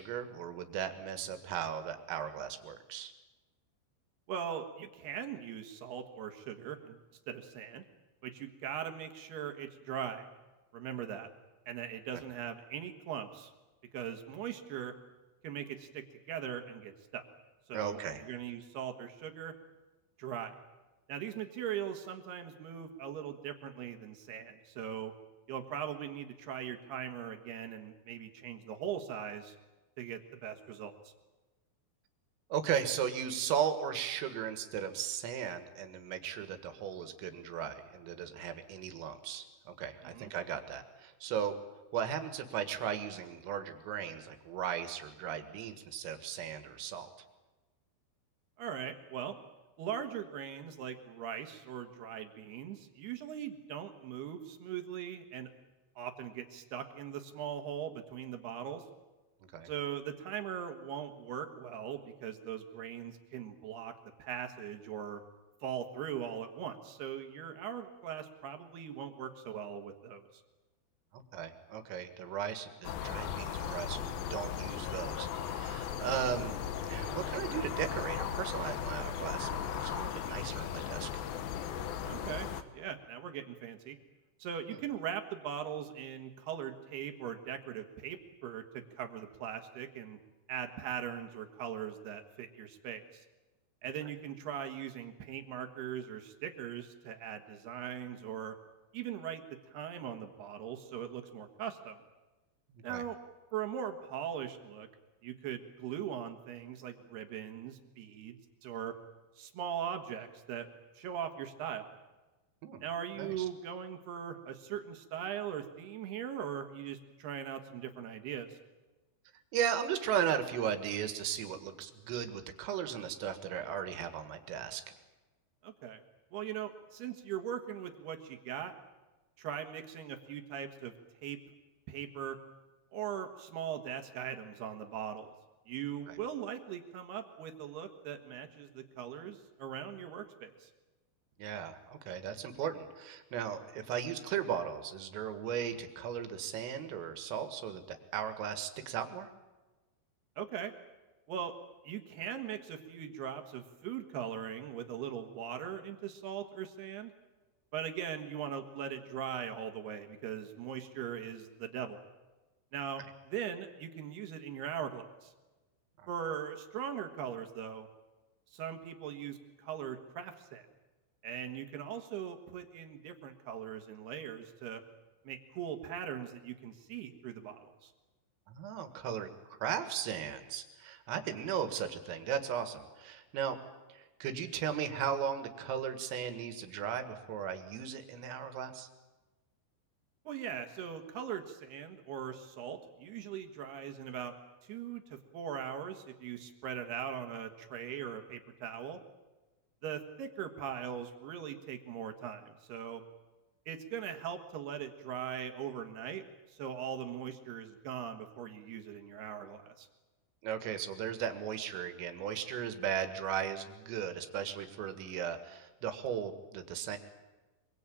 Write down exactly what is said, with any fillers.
Or would that mess up how the hourglass works? Well, you can use salt or sugar instead of sand, but you gotta make sure it's dry. Remember that. And that it Okay. doesn't have any clumps because moisture can make it stick together and get stuck. So if Okay. you're gonna use salt or sugar, dry. Now, these materials sometimes move a little differently than sand, so you'll probably need to try your timer again and maybe change the hole size to get the best results. Okay, so use salt or sugar instead of sand and then make sure that the hole is good and dry and that it doesn't have any lumps. Okay, I think I got that. So what happens if I try using larger grains like rice or dried beans instead of sand or salt? All right, well, larger grains like rice or dried beans usually don't move smoothly and often get stuck in the small hole between the bottles. Okay. So the timer won't work well because those grains can block the passage or fall through all at once. So your hourglass probably won't work so well with those. Okay, okay. The rice, the dried beans and rice, don't use those. Um, what can I do to decorate or personalize my hourglass? It's a little bit nicer on my desk. Okay, yeah, now we're getting fancy. So you Hmm. can wrap the bottles in colored tape or decorative paper to cover the plastic and add patterns or colors that fit your space. And then Okay. you can try using paint markers or stickers to add designs or even write the time on the bottles so it looks more custom. Okay. Now, for a more polished look, you could glue on things like ribbons, beads, or small objects that show off your style. Hmm. Now, are Nice. you going for a certain style or theme here, or are you just trying out some different ideas? Yeah, I'm just trying out a few ideas to see what looks good with the colors and the stuff that I already have on my desk. Okay. Well, you know, since you're working with what you got, try mixing a few types of tape, paper, or small desk items on the bottles. You Right. will likely come up with a look that matches the colors around your workspace. Yeah, okay, that's important. Now, if I use clear bottles, is there a way to color the sand or salt so that the hourglass sticks out more? Okay. Well, you can mix a few drops of food coloring with a little water into salt or sand. But again, you want to let it dry all the way because moisture is the devil. Right. Now, then you can use it in your hourglass. For stronger colors, though, some people use colored craft sand. And you can also put in different colors and layers to make cool patterns that you can see through the bottles. Oh, coloring craft sands. I didn't know of such a thing. That's awesome. Now, could you tell me how long the colored sand needs to dry before I use it in the hourglass? Well, yeah, so colored sand or salt usually dries in about two to four hours if you spread it out on a tray or a paper towel. The thicker piles really take more time, so it's going to help to let it dry overnight so all the moisture is gone before you use it in your hourglass. Okay, so there's that moisture again. Moisture is bad, dry is good, especially for the uh, the hole that the sand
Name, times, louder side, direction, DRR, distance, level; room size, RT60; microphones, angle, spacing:
voice 1, 0.0-3.1 17.7-18.2 32.5-41.6 41.9-47.1 59.5-59.7 71.1-76.6 76.8-81.1 84.7-84.8 102.9-103.0 112.6-112.8 113.2-113.5 119.5-124.9 136.1-136.2 141.4-149.3 166.0-166.1 178.5-183.6 183.9-188.9 210.4-217.0, right 9 dB, 90° right, 8 dB, 4.4 m, -36 dB
voice 2, 4.3-7.0 7.3-7.8 8.2-10.3 10.7-11.3 11.7-13.5 13.9-14.9 15.4-17.2 17.7-19.5 20.2-20.6 21.1-25.1 25.5-29.6 30.0-31.1 40.0-40.3 48.6-49.4 49.8-55.5 56.0-58.8 59.6-63.9 64.2-65.2 65.6-70.4 82.0-82.5 82.7-84.0 84.4-90.2 90.5-93.2 93.8-98.5 98.9-102.0 102.8-103.2 103.5-104.9 105.2-108.9 109.4-110.7 111.0-112.0 112.8-118.6 125.6-126.0 126.3-128.7 129.4-130.9 131.2-131.4 131.9-132.4 132.9-135.3 135.7-140.7 150.4-150.7 151.3-151.5 151.8-157.1 157.7-162.0 162.7-165.3 166.1-167.9 168.5-170.6 171.2-174.8 175.2-177.9 190.3-194.3 194.6-199.0 199.8-203.0 203.7-209.9, right 9 dB, 65° right, 5 dB, 3.1 m, -40 dB
sound 1, 72.8-82.6, left 9 dB, 70° left, 2.3 m, -37 dB
25.0 x 22.5 x 8.6 m, 1.2 s
omnidirectional pair, 5.7 m